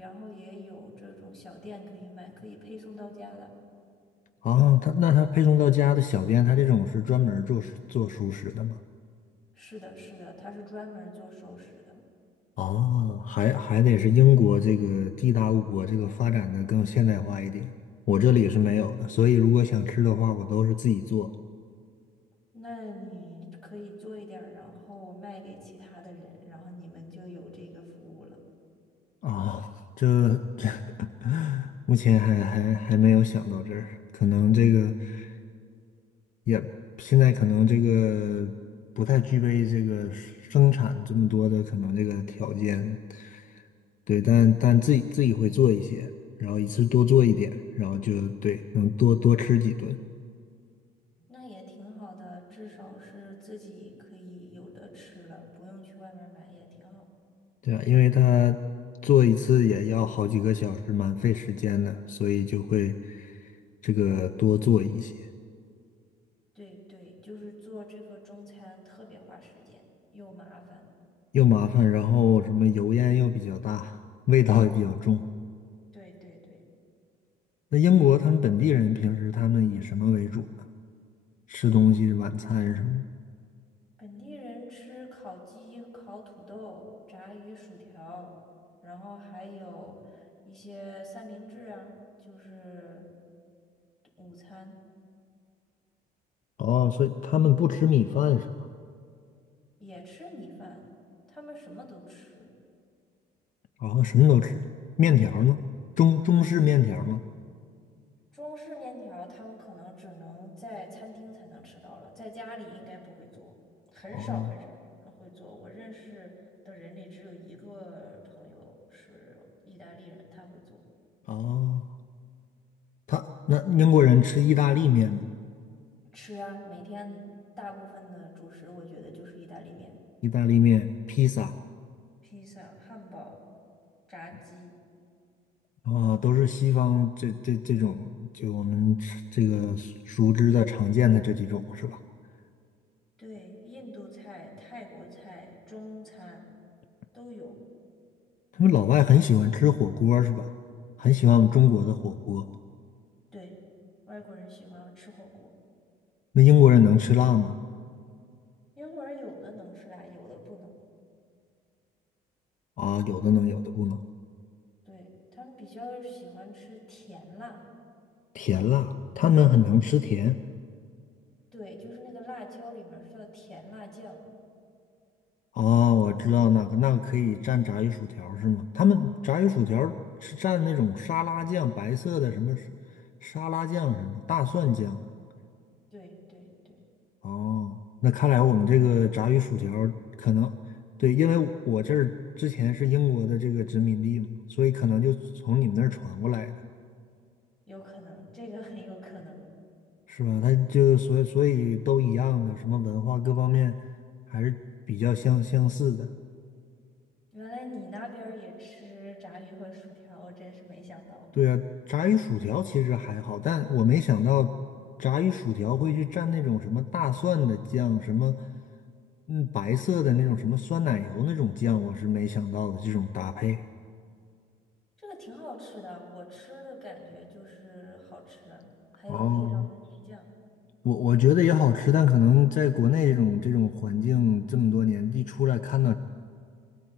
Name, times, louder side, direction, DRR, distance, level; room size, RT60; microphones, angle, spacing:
voice 1, 0.0-3.5 9.5-12.0 22.5-28.4 51.2-57.1 66.5-69.8 70.1-70.8 75.9-76.6 84.0-88.3 88.8-91.9 92.3-93.1 94.2-94.8 99.8-100.9 101.3-102.5 105.4-105.5 108.3-113.5 113.9-114.7 115.0-116.3 116.6-120.8 126.1-130.0 132.2-133.4 134.1-134.7 143.2-146.5 147.1-147.5 153.3-153.5 154.1-155.5 158.8-160.7 164.8-167.6 171.5-174.2 185.9-186.8 197.7-199.5 207.3-211.3 225.0-230.3, left 1 dB, ahead, -5 dB, 8.0 m, -44 dB
voice 2, 4.4-8.8 12.6-17.7 18.1-21.3 29.2-29.7 30.0-35.4 36.5-36.7 37.0-38.5 39.0-43.6 44.1-46.1 46.4-50.0 57.6-58.6 59.0-63.5 63.8-65.3 71.3-74.0 74.3-75.2 77.7-80.5 81.5-83.1 96.6-98.7 103.8-104.6 105.0-105.6 106.0-107.2 114.2-114.5 121.3-121.8 123.1-125.3 130.2-131.5 135.9-142.0 148.5-150.5 151.0-152.5 156.3-157.6 162.8-164.0 168.3-170.4 175.5-182.7 183.2-185.0 187.2-190.6 191.0-196.6 200.1-203.7 204.3-204.6 204.9-206.1 211.4-214.5 215.0-218.5 219.3-223.6 229.1-229.7 230.8-236.0, left 10 dB, 50° left, 8 dB, 0.7 m, -23 dB
27.0 x 24.0 x 4.6 m, 2.3 s
cardioid pair, 110°, 17 cm